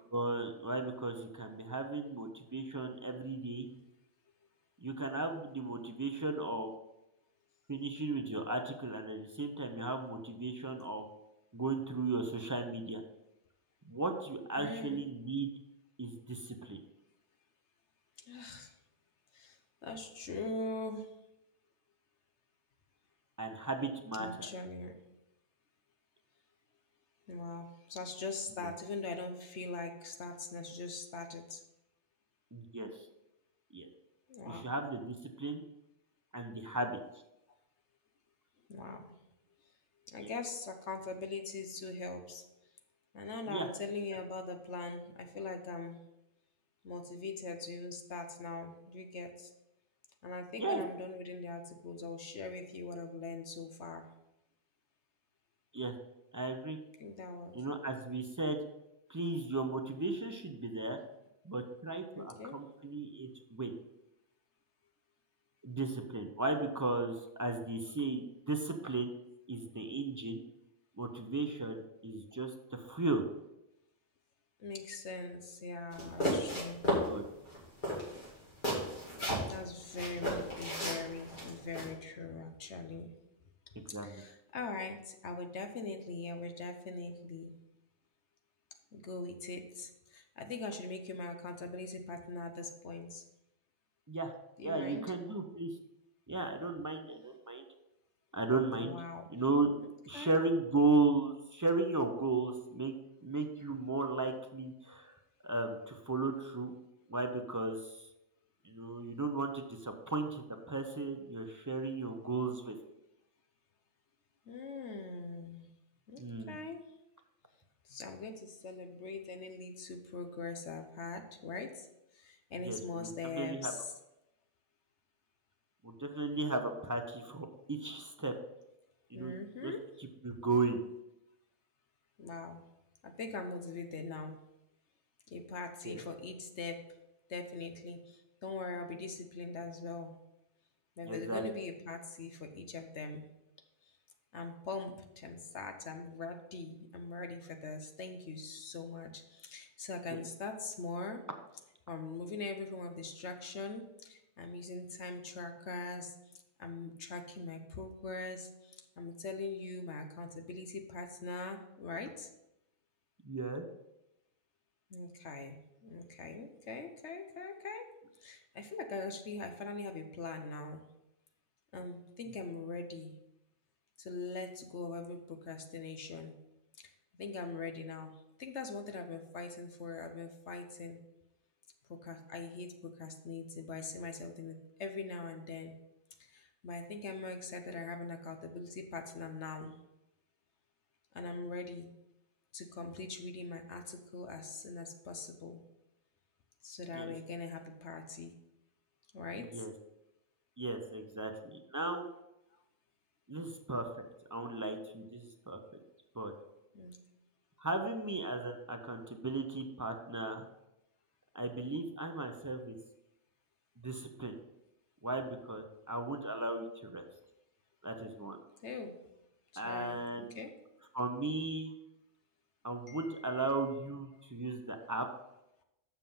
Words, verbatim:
Because why? Because you can be having motivation every day. You can have the motivation of finishing with your article, and at the same time you have motivation of going through your social media. What you actually need is discipline. That's true. And habit matters. Actually. Wow. So that's just Yes. that. Even though I don't feel like starting, let's just start it. Yes. Yes. You should Wow. have the discipline and the habit. Wow. I Yes. guess accountability too helps. And now that I'm Yeah. telling you about the plan, I feel like I'm motivated to even start now. Do you get? And I think when Yes. I'm done reading the articles, I'll share with you what I've learned so far. Yes. I agree. I think that You was know, as we said, please, your motivation should be there, but try to okay. accompany it with discipline. Why? Because, as they say, discipline is the engine, motivation is just the fuel. Makes sense. Yeah, that's true. But That's very, very, very true, actually. exactly. All right, I would definitely, I would definitely go with it. I think I should make you my accountability partner at this point. Yeah, Do you yeah, you mind? can do, please. Yeah, I don't mind. I don't mind. I don't mind. Wow. You know, Okay. sharing goals, sharing your goals make make you more likely um, to follow through. Why? Because you know you don't want to disappoint the person you're sharing your goals with. Hmm. Mm. Okay. So I'm going to celebrate any little progress I've had, right? Any Yes, small we'll definitely have a, steps. we'll definitely have a party for each step. You know, just to keep you going. Wow. I think I'm motivated now. A party Yes. for each step, definitely. Don't worry, I'll be disciplined as well. But there's going to Exactly. be a party for each of them. I'm pumped, I'm start, I'm ready. I'm ready for this. Thank you so much. So I can start small. I'm removing every form of distraction. I'm using time trackers. I'm tracking my progress. I'm telling you my accountability partner, right? Yeah. Okay, okay, okay, okay, okay, okay. I feel like I actually I finally have a plan now. Um, I think I'm ready to let go of every procrastination. I think I'm ready now. I think that's one thing I've been fighting for. I've been fighting. Procrast- I hate procrastinating, but I see myself doing it every now and then. But I think I'm more excited I have an accountability partner now, and I'm ready to complete reading my article as soon as possible so that we're Yes. gonna have a party, right? Yes. Yes. Exactly. Now, this is perfect. I won't lie to you. This is perfect. But having me as an accountability partner, I believe I myself is disciplined. Why? Because I won't allow you to rest. That is one. Oh, child. And Okay. for me, I won't allow you to use the app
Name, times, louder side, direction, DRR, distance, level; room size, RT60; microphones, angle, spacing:
voice 1, 0.1-3.7 4.8-6.7 7.7-11.1 11.5-13.0 13.8-15.5 16.0-16.8 23.4-24.5 28.6-28.7 32.5-33.1 33.7-33.9 34.5-35.6 36.3-37.0 40.2-40.3 43.5-43.7 50.6-50.8 55.7-55.9 56.3-56.8 57.5-58.6 59.1-61.0 61.4-63.7 65.6-69.1 69.5-70.4 71.0-73.2 77.0-77.2 83.9-84.2 94.1-94.3 94.6-95.7 96.3-97.6 98.3-98.9 99.3-99.7 100.1-102.9 103.2-105.2 105.4-106.7 107.1-108.1 108.6-112.8 116.2-116.6 122.6-123.1 123.3-123.7 125.8-128.3 129.1-129.4 129.6-129.7 130.2-130.8 135.8-136.0 141.0-141.4 150.1-150.2 163.2-163.6 196.9-197.1 199.4-199.7 200.6-202.1 203.3-204.0 204.3-205.6 206.1-206.3 207.6-210.4 211.3-212.8 213.8-214.3 215.0-217.0 217.8-218.4 219.6-220.3 220.9-221.7 222.6-225.1, right 3 dB, 30° right, 5 dB, 0.3 m, -35 dB
voice 2, 3.4-3.8 14.6-15.0 18.3-18.7 19.3-19.6 19.8-21.1 24.2-24.9 27.3-31.6 34.3-34.6 38.7-39.2 40.1-42.4 43.1-46.0 46.8-49.5 50.2-54.1 57.0-57.6 62.1-62.5 74.6-76.8 79.5-83.1 84.0-87.6 88.9-93.2 94.6-95.0 98.7-99.2 99.8-100.3 114.5-115.7 116.1-116.8 117.9-121.9 122.1-123.9 129.1-129.8 132.2-132.6 133.0-134.4 135.3-136.8 137.3-140.2 141.0-143.3 144.3-151.2 151.9-156.1 156.6-162.3 164.9-167.8 168.2-170.8 171.7-173.1 174.0-176.3 177.2-178.1 178.4-181.0 182.0-185.7 186.2-189.8 191.1-191.9 192.5-195.6 196.6-198.3 199.1-199.7 206.7-207.0 218.6-219.0 219.5-220.5 222.9-223.0, left 3 dB, 60° left, 6 dB, 1.1 m, -42 dB
sound 1, 75.9-77.1 77.4-77.6 77.8-79.5 79.9-81.9, equal, 40° left, 2.5 m, -34 dB
7.2 x 5.8 x 5.5 m, 0.87 s
omnidirectional pair, 1.4 m